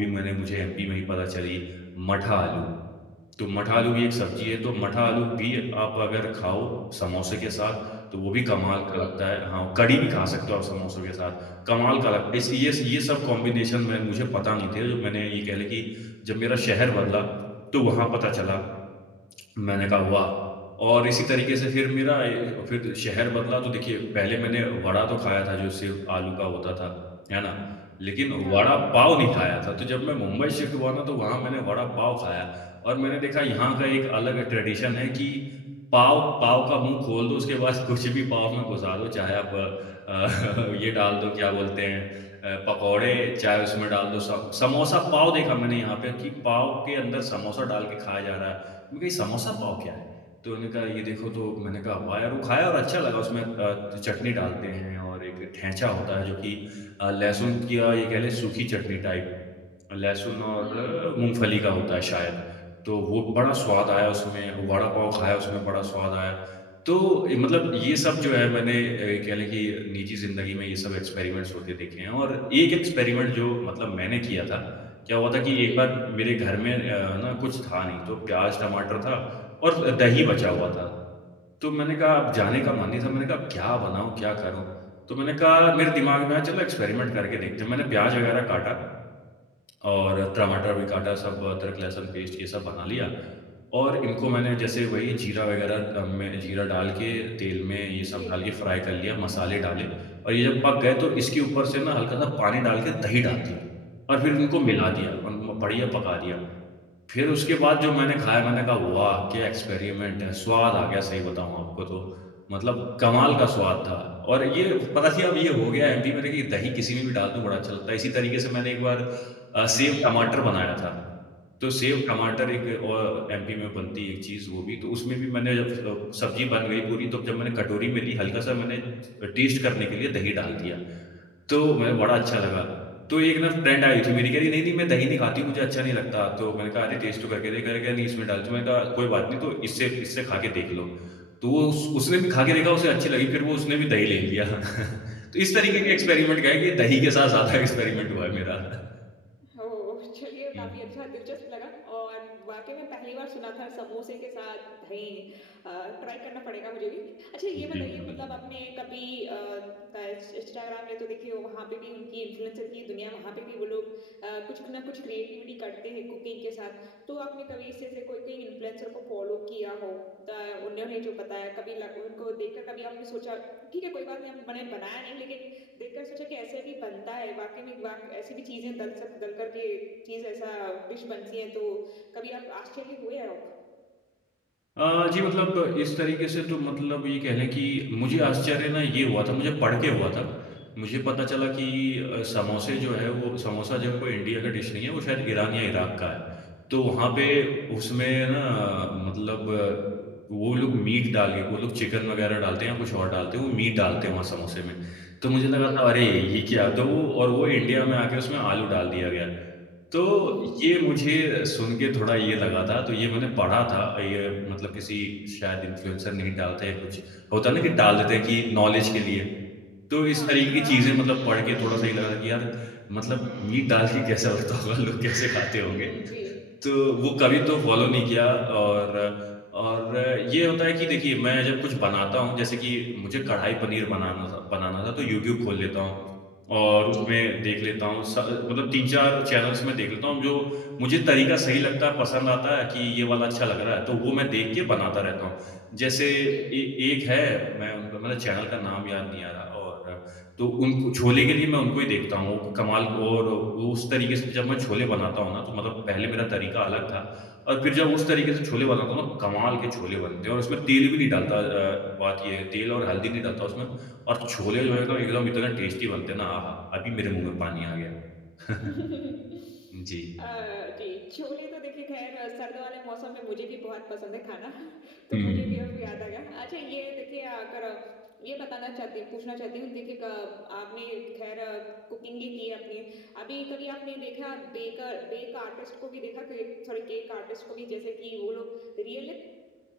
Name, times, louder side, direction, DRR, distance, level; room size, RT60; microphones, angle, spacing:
voice 1, 0.0-1.6 1.9-2.7 3.4-7.8 8.1-11.3 11.7-17.3 17.7-18.6 19.6-20.3 20.8-26.9 27.3-27.5 28.0-32.4 32.8-35.4 35.9-48.5 48.9-50.0 50.4-59.2 59.9-62.3 62.8-66.3 66.8-74.6 75.1-79.2 79.6-80.9 81.6-84.6 85.1-88.8 89.8-93.1 93.7-99.9 100.2-103.6 104.1-106.4 107.1-112.0 112.5-120.9 121.6-128.8 129.2-130.8 131.5-132.7 133.1-140.8 141.4-148.8 150.5-150.7 157.7-157.9 184.8-190.3 190.8-196.2 196.7-199.8 200.3-209.3 209.9-216.7 217.1-219.2 219.9-225.9 226.6-229.1 229.5-235.9 236.5-250.0 250.4-257.0 257.5-263.7 264.1-267.9 268.4-268.6 269.7-270.1 275.1-275.5, left 1 dB, 50° left, 0 dB, 3.3 m, -25 dB
voice 2, 8.8-9.2 28.4-28.7 41.4-41.6 60.6-61.0 75.5-75.8 98.1-98.4 104.6-104.9 119.8-120.1 121.8-122.1 145.5-146.1 149.5-170.0 170.3-173.4 173.7-183.5 197.2-197.4 205.6-205.8 210.2-210.7 220.1-220.4 225.6-226.4 236.9-237.1 246.2-246.5 264.6-265.1 268.6-277.9 278.2-289.1, equal, 25° left, 0 dB, 3.5 m, -38 dB
sound 1, 220.4-222.2 223.0-223.8 224.5-224.8 225.0-225.7 227.0-227.7, right 4 dB, 60° right, 1.7 m, -35 dB
26.5 x 21.5 x 7.2 m, 1.4 s
head